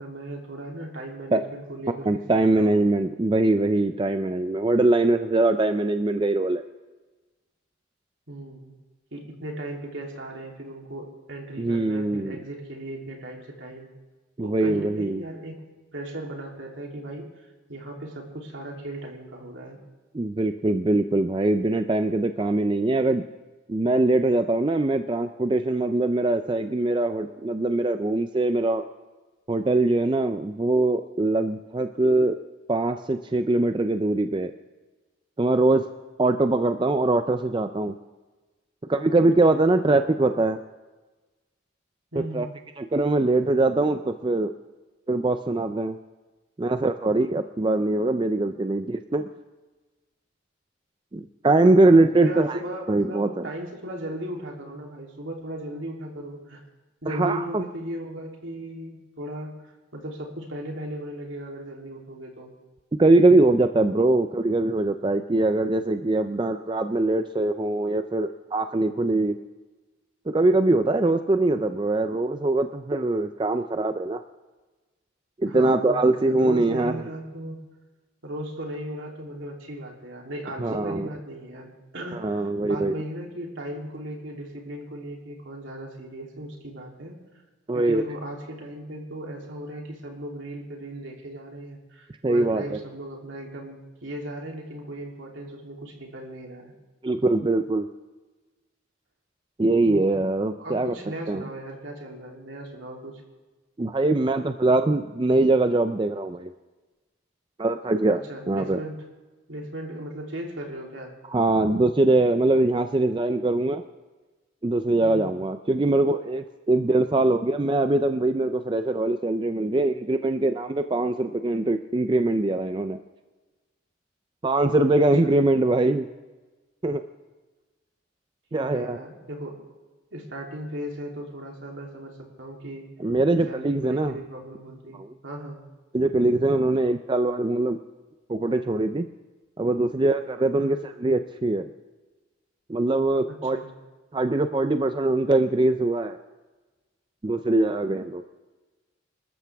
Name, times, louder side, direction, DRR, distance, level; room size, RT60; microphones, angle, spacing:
voice 1, 0.0-2.8 8.3-8.7 9.1-13.9 14.4-15.5 15.9-19.8 42.1-42.5 52.2-56.6 57.0-62.5 75.4-77.6 78.2-87.2 87.7-96.7 99.8-100.2 100.5-103.2 108.3-108.9 109.5-111.1 115.0-115.3 125.2-125.4 128.5-129.6 130.1-132.9 133.5-135.6 140.6-140.8 143.3-143.7, right 1 dB, 75° right, 0 dB, 3.1 m, -37 dB
voice 2, 2.1-6.6 11.6-12.4 14.4-15.2 20.1-23.2 23.7-28.9 29.5-32.4 32.7-34.5 35.4-35.8 36.2-38.0 38.9-40.6 42.2-42.5 42.8-44.5 45.1-46.0 46.6-49.3 51.1-52.6 52.9-53.3 57.1-57.6 63.0-69.4 70.3-74.2 75.4-76.9 80.6-81.1 82.1-82.9 87.7-88.0 92.2-92.8 97.0-97.9 99.6-100.9 101.3-101.4 103.8-106.5 107.6-108.8 111.3-113.8 114.6-123.0 124.4-126.1 126.8-127.0 128.5-129.0 133.0-134.1 135.0-135.1 135.9-137.8 138.3-139.1 139.6-141.7 142.7-143.6 144.1-146.2 147.2-148.2, right 2 dB, 25° right, 8 dB, 0.4 m, -22 dB
26.0 x 13.5 x 3.5 m, 1.2 s
head